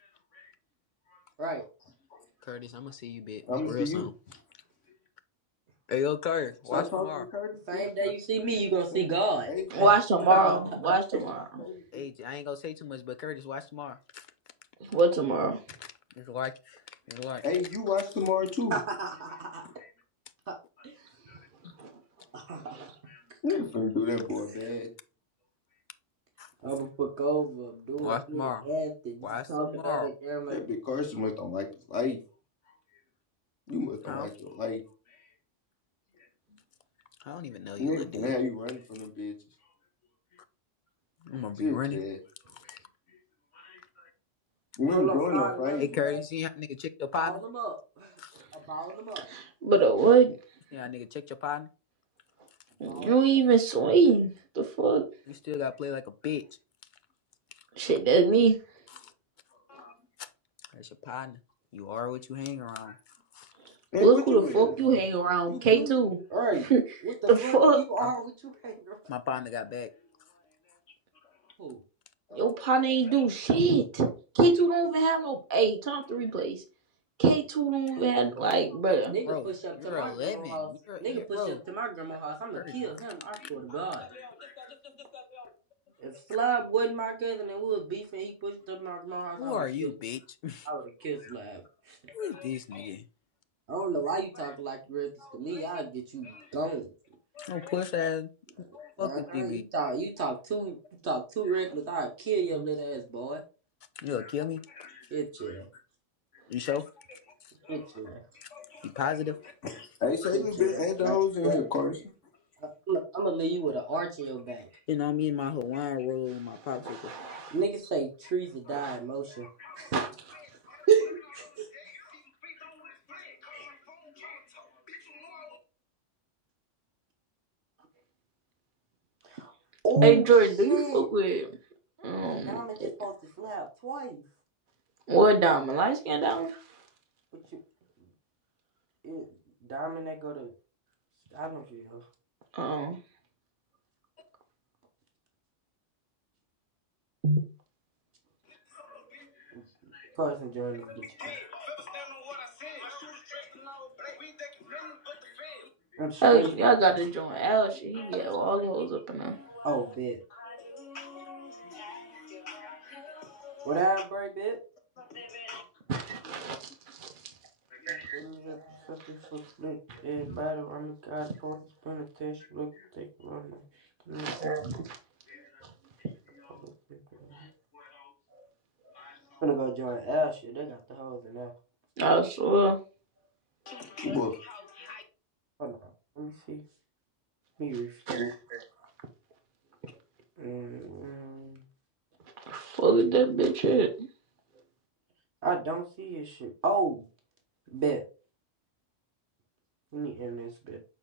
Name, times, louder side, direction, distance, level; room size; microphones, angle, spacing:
voice 1, 0.0-0.5 1.1-1.2 2.1-2.2 3.4-4.1 6.7-8.1 8.9-9.0 9.5-11.3 11.6-12.0 17.4-18.8 19.8-19.9 21.3-21.4 23.1-24.9 30.5-32.2 33.7-34.8 36.5-36.6 37.8-39.3 41.6-42.2 42.6-42.8 43.5-44.1 44.8-46.1 57.8-57.9 59.7-59.9 62.8-62.9 63.9-64.7 65.5-65.9 72.6-73.2 76.2-76.3 77.9-78.1 82.1-82.2 82.6-82.9 83.3-84.8 85.1-85.5 91.2-91.3 92.2-92.9 94.4-94.5 95.2-95.7 96.2-96.5 97.3-97.7 98.7-98.9 101.5-101.6 104.0-104.3 104.8-105.6 106.6-106.8 107.6-107.9 108.3-109.1 109.6-111.9 117.3-117.4 119.3-120.1 120.3-120.9 121.7-125.6 148.7-149.5 149.9-150.1 150.9-155.7 157.7-158.3 159.2-159.8 160.3-163.8 165.0-165.6 165.9-166.0 167.7-168.1 172.8-172.9 175.3-175.7 176.0-176.6 177.3-178.1 178.9-179.4 183.7-185.0, left 5 dB, 80° left, 1.7 m, -35 dB
voice 2, 2.4-4.1 5.9-7.2 11.9-14.3 15.8-15.9 16.2-17.5 26.4-26.5 28.0-28.6 29.2-30.1 34.1-34.3 37.2-38.3 41.2-42.0 45.8-47.4 48.2-48.4 50.7-51.7 55.3-56.4 59.0-59.1 60.2-60.3 60.7-61.4 61.7-62.9 63.3-63.5 68.0-68.1 69.1-69.9 79.3-81.6 82.5-82.8 89.4-90.7 92.1-93.0 97.4-98.3 99.0-99.6 104.0-104.6 106.5-106.8 108.4-108.5 108.8-109.4 114.9-117.1, left 8 dB, 60° left, 0.5 m, -34 dB
voice 3, 7.7-9.5 9.8-9.9 10.3-10.5 10.8-11.2 18.7-19.7 20.5-20.6 20.8-20.9 22.3-22.8 26.6-30.6 44.9-45.8 46.0-46.2 47.1-48.1 48.5-49.2 52.9-53.2 64.3-64.5 64.8-65.0 66.3-66.7 67.0-68.3 68.6-69.0 71.6-71.8 79.1-80.7 81.0-84.1 86.0-89.9 90.6-92.0 93.7-96.9 99.0-100.8 101.0-103.4 105.1-105.7 107.7-108.2 110.3-111.2 111.4-111.6 112.6-114.7 117.5-119.5 119.8-120.0 120.9-121.7 123.5-123.7 129.2-129.5 129.8-130.3 130.6-131.1 132.4-134.2 139.0-139.3 139.7-140.5 141.3-142.0 149.5-149.7 150.2-151.0 156.0-156.5 159.6-160.2 163.6-164.6 167.9-169.8 170.0-172.7 172.9-173.6 174.1-174.5 176.6-177.4 179.4-181.5 185.6-185.9 186.2-186.6 187.6-188.3 190.4-191.6 195.4-197.0 197.7-198.0 199.9-200.8, right 4 dB, 65° right, 1.3 m, -32 dB
voice 4, 9.7-11.4 14.8-15.6 21.8-21.9 22.7-22.9 49.3-50.3 52.8-55.0 57.8-58.6 64.0-66.2 66.7-66.8 67.3-67.8 72.3-74.1 74.3-76.6 77.2-79.2 116.9-117.6 118.8-118.9 119.9-120.1 130.0-131.4 132.0-132.9 135.1-136.6 142.5-143.0 147.2-147.4 156.2-159.4 165.9-167.1 167.9-168.2 168.5-168.6 170.2-170.4 174.1-175.0 182.0-182.8 188.1-188.6 192.5-194.1, right 4 dB, 50° right, 0.9 m, -24 dB
6.7 x 4.4 x 3.6 m
omnidirectional pair, 1.2 m